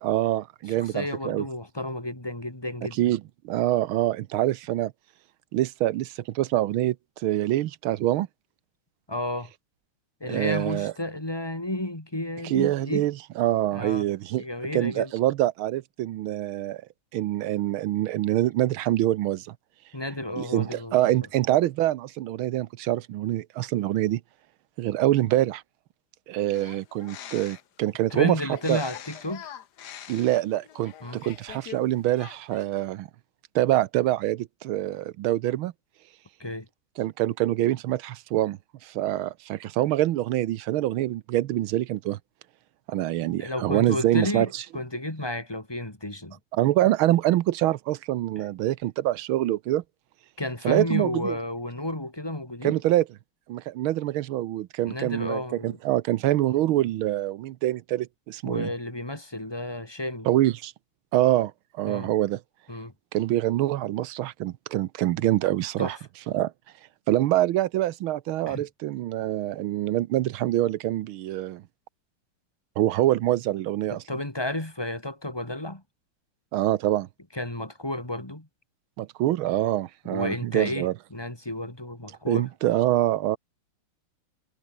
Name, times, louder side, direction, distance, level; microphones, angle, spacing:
voice 1, 0.0-1.5 3.0-4.9 5.5-8.3 10.2-10.9 12.4-14.4 14.7-16.8 17.1-19.5 20.4-24.2 24.8-25.6 26.3-28.4 28.7-28.8 30.1-33.1 33.5-35.7 37.0-42.2 42.9-44.6 46.5-49.8 50.6-51.4 52.6-53.0 53.5-58.7 60.2-60.7 61.1-61.5 61.8-62.4 63.1-66.0 66.3-66.5 67.1-71.6 72.8-74.0 76.5-77.1 79.0-80.9 82.3-83.4, right 14 dB, 75° right, 1.6 m, -25 dB
voice 2, 0.7-3.0 9.1-9.5 10.2-13.1 13.7-14.1 14.4-15.1 19.9-21.0 28.1-29.5 31.0-31.2 36.4-36.7 43.4-46.4 48.4-48.5 50.4-52.8 54.8-55.8 58.4-60.3 61.9-62.1 62.7-62.9 65.8-65.9 68.5-68.6 73.9-75.8 77.3-78.5 80.0-82.5, left 1 dB, 10° left, 3.3 m, -32 dB
sound 1, 26.5-27.8 28.5-31.8 32.1-32.6, left 10 dB, 55° left, 1.4 m, -44 dB
omnidirectional pair, 2.4 m